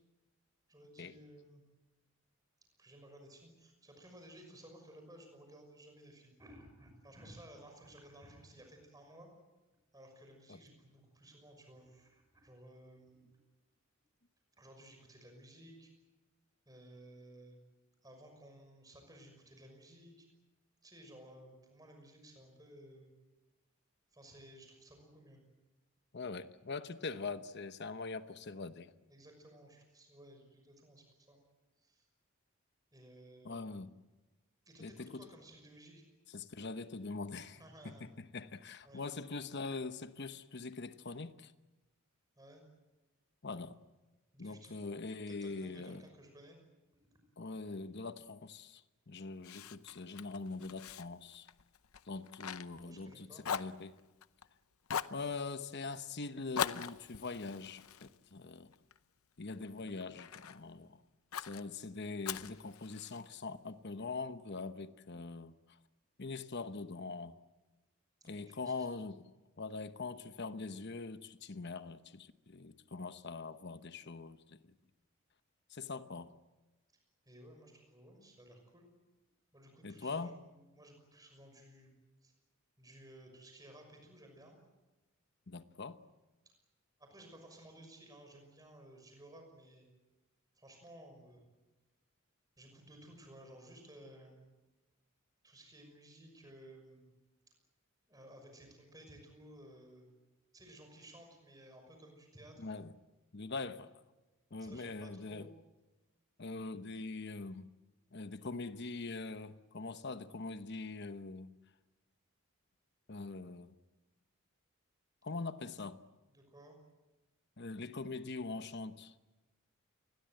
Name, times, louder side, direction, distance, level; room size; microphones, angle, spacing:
voice 1, 0.7-1.6 2.8-9.3 9.9-13.3 14.6-15.9 16.7-17.6 18.0-20.3 20.8-23.1 24.1-25.4 29.1-31.4 31.8-32.1 32.9-33.8 34.7-36.0 37.5-38.0 38.8-39.5 42.4-42.6 44.3-44.8 45.3-46.6 52.8-53.4 59.8-60.2 68.2-68.9 77.2-78.9 79.5-81.9 82.2-82.3 82.8-84.6 87.0-89.9 90.6-91.4 92.6-94.5 95.4-97.1 98.1-100.1 100.5-102.7 104.6-105.5 116.3-116.8, right 1 dB, 15° right, 6.1 m, -57 dB
voice 2, 26.1-28.9 33.4-33.9 34.8-35.3 36.3-37.6 38.0-41.5 43.4-43.8 44.4-46.0 47.4-48.8 49.1-51.5 52.1-54.0 55.1-58.7 59.4-61.0 61.4-65.5 66.2-67.3 68.3-69.2 69.6-74.6 75.7-76.3 79.8-80.3 85.5-86.0 102.6-102.9 103.3-103.9 104.5-105.5 106.4-107.7 108.1-111.5 113.1-113.7 115.2-116.0 117.6-119.1, left 3 dB, 50° left, 1.0 m, -43 dB
Fire, 49.4-53.1 53.4-54.5 54.9-55.2 56.5-59.0 59.5-60.6 61.3-61.6 62.2-63.3, left 7 dB, 80° left, 0.7 m, -41 dB
28.0 x 21.0 x 7.8 m
head